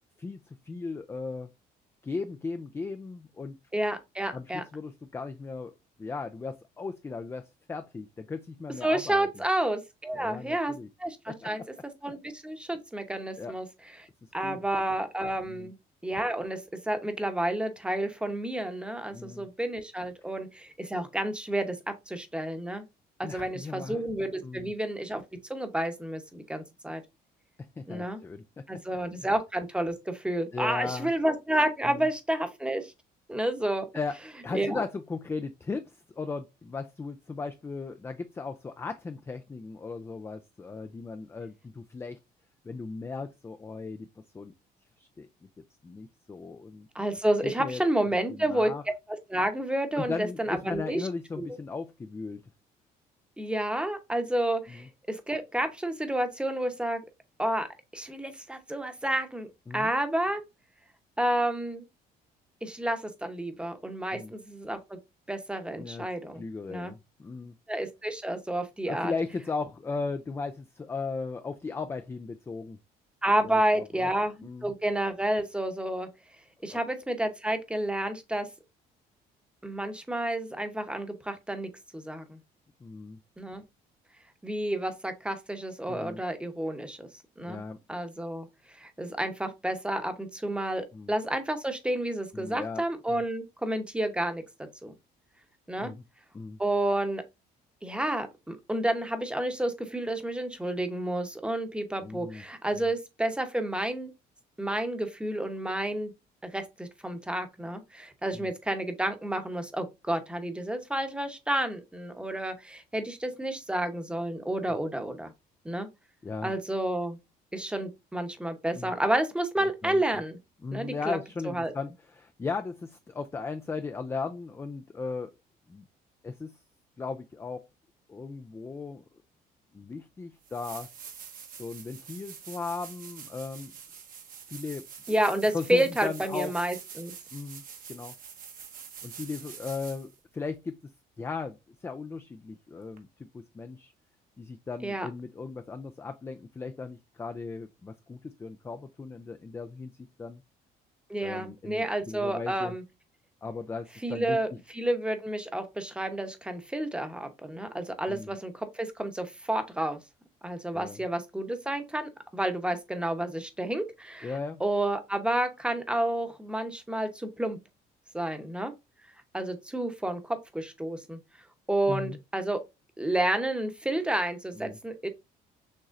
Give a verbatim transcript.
viel zu viel, äh, geben, geben, geben und Ja, ja, am Schluss ja. würdest du gar nicht mehr ja, du wärst ausgelaugt, du wärst fertig. Da könntest nicht mal mehr So schaut's arbeiten. aus. Ja, Ja, ja, hast natürlich. recht. Wahrscheinlich ist das so 'n bisschen Ja, Schutzmechanismus. das ist gut. Aber, Mhm. ähm, ja, und es ist halt mittlerweile Teil von mir, ne? Also, Mhm. so bin ich halt und ist ja auch ganz schwer, das abzustellen, ne? Also, Ja, wenn ich's ja. versuchen würde, es wäre Mhm. wie wenn ich auf die Zunge beißen müsste die ganze Zeit, Ja, ne? schön. Also, das ist ja auch kein tolles Gefühl. „Ah, ich Ja. will was sagen, aber Mhm. ich darf nicht“, ne, so. Äh, hast du Ja. da so konkrete Tipps oder was du zum Beispiel da gibt's ja auch so Atemtechniken oder so was, äh, die man äh, die du vielleicht, wenn du merkst, so: „Oi, die Person, die versteht mich jetzt nicht so und Also, s ich denke habe mir schon jetzt 'n bisschen Momente, wo ich nach.“ etwas sagen würde Und und das dann dann ist aber man da nicht innerlich so 'n tue. bisschen aufgewühlt. Ja, also, Mhm. es g gab schon Situationen, wo ich sage: „Oh, ich will jetzt dazu was sagen“, Mhm. aber, ähm, ich lasse es dann lieber und Mhm. meistens ist es auch 'ne bessere Ja, ist die Entscheidung, klügere, ne? ja. Mhm. Ja, ist sicher so auf die Äh, Art. vielleicht jetzt auch äh, du meinst jetzt, äh, auf die Arbeit hin bezogen vielleicht auch, Arbeit, oder? ja, so Mhm. generell, so so ich habe jetzt mit der Zeit gelernt, dass manchmal ist es einfach angebracht, dann nix zu sagen, Mhm. ne? Wie was Sarkastisches o Mhm. oder Ironisches, ne? Ja. Also, es ist einfach besser ab und zu mal Mhm. lass einfach so stehen, wie sie's Mhm, gesagt ja. haben Mhm. und kommentiere gar nix dazu, ne? Mhm. Mhm. Und ja, hm, und dann habe ich auch nicht so das Gefühl, dass ich mich entschuldigen muss und Pipapo. Mhm. Also, Mhm. ist besser für mein mein Gefühl und mein Rest vom Tag, ne, dass ich mir Mhm. jetzt keine Gedanken machen muss: „Oh Gott, hat die das jetzt falsch verstanden oder hätte ich das nicht sagen sollen“, oder, Mhm. oder, oder, ne? Ja. Also, ist schon manchmal besser, Mhm. aber das muss man Verständlich. erlernen, ne, Mhm, die ja, ist Klappe schon zu interessant. halten. Ja, das ist auf der einen Seite erlernen und, äh, es ist, glaube ich, auch irgendwo wichtig, da so 'n Ventil zu haben. Ähm, viele Ja, und das fehlt versuchen halt dann bei mir auch meistens. mhm, genau. Und viele so äh, vielleicht gibt es ja, ist ja unterschiedlich, ähm, Typus Mensch, die sich dann Ja. eben mit irgendwas anderes ablenken, vielleicht auch nicht grade was Gutes für 'n Körper tun in der in der Hinsicht dann, Ja, ähm, ne, in gewisser also, Weise. ähm, Aber da ist es dann viele wichtig viele würden mich auch beschreiben, dass ich keinen Filter habe, ne? Also, alles, Mhm. was im Kopf ist, kommt sofort raus. Also, was Ja. ja was Gutes sein kann, weil du weißt genau, was ich denke, Ja, ja. o aber kann auch manchmal zu plump sein, ne? Also, zu vor 'n Kopf gestoßen. Und, Mhm. also, lernen 'n Filter Mhm. einzusetzen, i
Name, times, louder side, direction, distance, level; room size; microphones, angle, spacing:
voice 1, 0.2-1.5 2.0-3.6 4.3-5.7 6.0-9.3 10.1-10.9 11.3-11.5 13.4-13.5 14.2-14.6 15.5-15.7 19.1-19.5 23.2-24.0 24.4-24.7 27.6-28.8 30.5-31.1 31.8-32.1 33.9-34.2 34.4-42.2 42.6-44.1 44.3-44.5 45.0-45.3 45.8-46.9 47.4-47.8 48.3-48.8 50.0-52.4 54.7-54.9 59.7-59.9 64.1-64.3 65.8-66.1 66.4-67.5 68.9-72.8 73.4-74.1 74.4-74.7 76.7-76.8 82.8-83.2 85.9-86.2 87.4-87.8 90.9-91.1 92.3-92.8 93.1-93.2 95.8-96.0 96.3-96.6 102.0-102.4 102.8-102.9 108.3-108.5 114.7-114.8 116.2-116.5 118.7-118.9 119.8-120.2 120.6-125.3 125.7-125.8 126.2-126.6 127.0-127.7 128.1-129.0 129.7-130.9 131.6-133.8 134.5-134.9 135.5-136.5 137.3-137.6 137.9-138.1 139.0-140.8 141.2-143.9 144.4-149.9 150.2-150.4 151.2-152.7 153.4-154.4 158.1-158.4 160.7-161.0 164.2-164.6 171.9-172.2 174.6-174.8, left 4 dB, 15° left, 0.3 m, -37 dB
voice 2, 3.7-4.6 8.8-10.7 11.0-11.6 12.0-13.7 14.0-14.1 14.3-15.7 16.0-16.6 16.9-22.8 23.2-25.2 25.5-27.0 27.9-28.2 28.7-32.9 33.3-33.8 34.5-34.8 46.9-48.7 49.3-51.1 51.4-51.5 53.4-57.0 57.4-57.7 57.9-59.5 59.7-60.4 61.2-61.8 62.6-65.0 65.3-66.4 66.7-66.9 67.7-69.1 73.2-76.1 76.6-78.5 79.6-82.4 83.4-83.6 84.4-87.1 87.4-87.6 87.9-88.5 88.8-94.9 95.7-95.9 96.6-97.2 97.8-104.1 104.6-106.1 106.4-115.3 115.6-115.9 116.4-117.2 117.5-120.4 120.7-121.2 121.4-121.7 135.1-137.1 144.8-145.1 151.1-152.8 154.0-154.5 154.7-160.0 160.4-164.3 164.6-167.6 168.1-168.7 169.3-171.2 171.7-172.6 173.0-175.1, right 1 dB, 5° right, 0.8 m, -30 dB
sound 1, 129.9-130.0 130.4-140.2 143.0-143.1, right 7 dB, 55° right, 1.0 m, -46 dB
6.4 x 3.0 x 2.5 m
cardioid pair, 110°, 17 cm